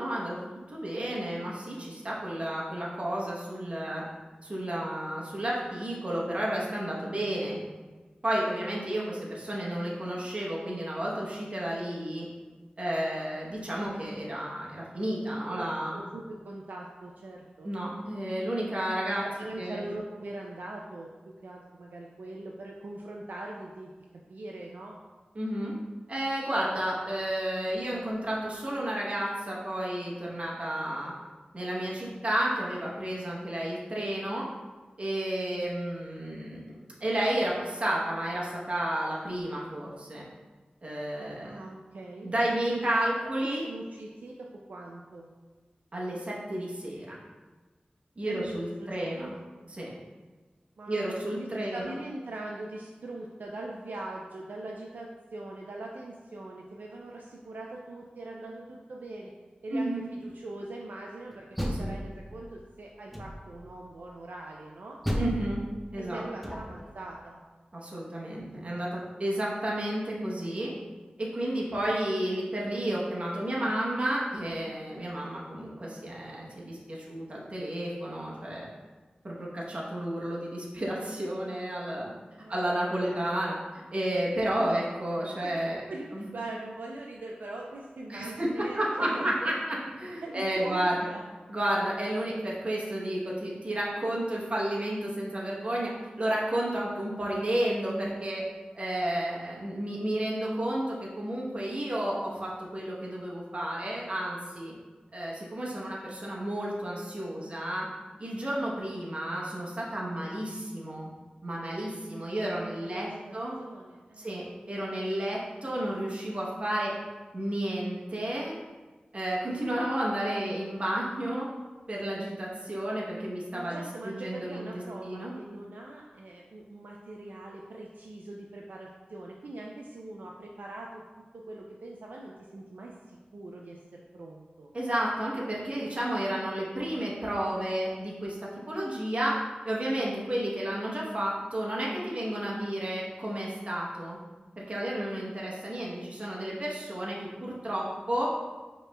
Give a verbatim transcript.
No, è andato tutto bene, ma sì, ci sta quella quella cosa sul sulla sull'articolo, però il resto è andato bene. Poi ovviamente io queste persone non le conoscevo, quindi una volta uscite da lì, ehm, diciamo che era era finita, no, la Non fu più contatto, certo. no, ehm, l'unica ragazza Magari c'è che loro com'era andato, più che altro magari quello, per confrontarvi, di di capire, no? Mh-mh. Ehm, guarda, ehm, io ho incontrato solo una ragazza poi tornata nella mia città, che aveva preso anche lei il treno, ehm, e lei era passata, ma era stata la prima forse. Ehm, Ah, okay. dai miei Sono calcoli usciti dopo quanto? alle sette di sera. Io ero sul Sullo treno, scalo. sì. Io ero Mamma, sul quindi tu stavi treno. rientrando distrutta dal viaggio, dall'agitazione, dalla tensione, ti avevano rassicurata tutti, era andato tutto bene, eri anche Mh-mh. fiduciosa immagino, perché ti sarai resa conto se hai fatto o no un buon orario, no, Mh-mh. e sei Esatto. arrivata all'amazzata. Assolutamente, è andata esattamente così e quindi poi lì per lì ho chiamato mia mamma e mia mamma comunque si è si è dispiaciuta al telefono, cioè proprio cacciato l'urlo di disperazione al alla napoletana. Ehm, però ecco, cioè Guarda, non voglio ridere, però questa immagine, cioè è Eh guarda comica. guarda, è l'uni per questo dico, ti ti racconto il fallimento senza vergogna, lo racconto anche un po' ridendo perché, ehm, mi mi rendo conto che comunque io ho fatto quello che dovevo fare, anzi, ehm, siccome sono una persona molto ansiosa, il giorno prima sono stata malissimo, ma malissimo. Io ero nel letto Agitazione, eh. sì, ero nel letto, non riuscivo a fare niente, ehm, continuavo ad andare in bagno per l'agitazione, perché mi stava Certo, ma anche distruggendo perché è una prova che l'intestino. non ha, ehm, un un materiale preciso di preparazione, quindi anche se uno ha preparato tutto quello che pensava, non ti senti mai sicuro di esser pronto. Esatto, anche perché diciamo erano le prime prove di questa tipologia e ovviamente quelli che l'hanno già fatto non è che ti vengono a dire com'è stato, perché a loro non interessa niente. Ci sono delle persone che purtroppo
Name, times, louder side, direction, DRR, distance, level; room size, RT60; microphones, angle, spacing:
voice 1, 0.0-4.0 4.4-7.6 8.2-12.3 12.8-16.0 17.6-19.2 19.6-19.8 25.3-25.7 26.1-31.1 31.5-34.5 35.0-40.2 40.8-41.5 42.2-43.7 45.9-47.2 48.2-49.3 49.7-49.9 50.9-51.8 59.7-60.0 61.7-61.9 65.2-65.6 65.9-66.5 67.7-70.7 71.2-78.7 79.2-82.1 82.5-85.8 86.1-86.3 88.1-91.0 91.5-95.9 96.2-98.4 98.7-104.7 105.1-107.9 108.2-111.1 111.4-113.1 113.3-113.5 114.2-116.9 117.3-118.6 119.1-121.5 121.9-124.7 125.0-125.3 134.7-138.4 138.7-139.3 139.6-144.2 144.6-148.3, right 1 dB, 40° right, -4 dB, 0.8 m, -32 dB
voice 2, 15.9-17.7 19.1-21.1 21.4-23.9 24.3-25.0 41.4-42.3 42.7-42.9 43.4-45.3 48.2-48.5 48.8-49.4 50.8-59.3 59.6-61.5 61.8-65.0 66.0-67.4 82.4-83.2 84.4-84.8 85.4-85.6 85.9-89.3 90.2-91.2 112.9-114.3 123.5-131.1 131.3-134.7, right 2 dB, 75° right, -1 dB, 0.3 m, -42 dB
Door, 61.3-62.5 63.1-63.7 65.0-66.9, equal, ahead, 0.4 m, -34 dB
4.9 x 3.0 x 2.2 m, 1.3 s
wide cardioid pair, 90°, 3 cm